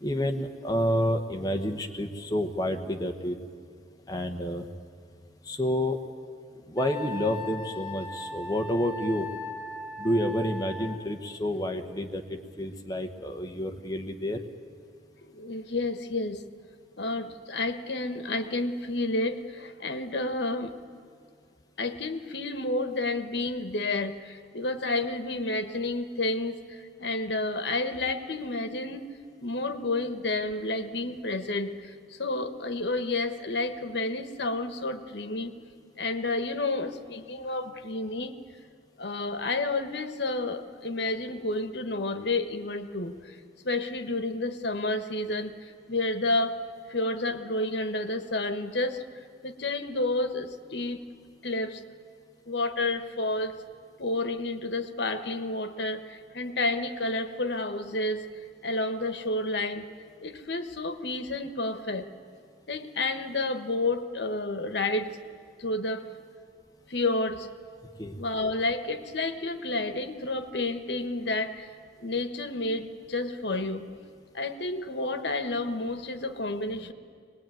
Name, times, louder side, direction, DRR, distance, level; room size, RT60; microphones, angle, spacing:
voice 1, 0.0-3.4 4.1-4.7 5.4-6.0 6.7-9.3 10.0-14.4 68.0-68.2, equal, 20° left, 6 dB, 1.2 m, -29 dB
Wind instrument woodwind instrument, 6.8-11.0, left 2 dB, 10° right, 2.6 m, -38 dB
voice 2, 15.3-16.4 17.0-20.8 21.8-29.1 29.4-35.5 36.0-38.3 39.0-43.4 43.6-46.6 46.9-49.0 49.4-51.0 51.4-51.8 52.5-53.5 54.0-58.2 58.6-59.9 60.2-62.1 62.7-65.1 65.6-66.1 66.9-67.5 68.2-71.7 72.0-73.9 74.3-76.9, left 2 dB, 75° left, 9 dB, 1.3 m, -30 dB
22.5 x 20.0 x 9.2 m, 2.1 s
head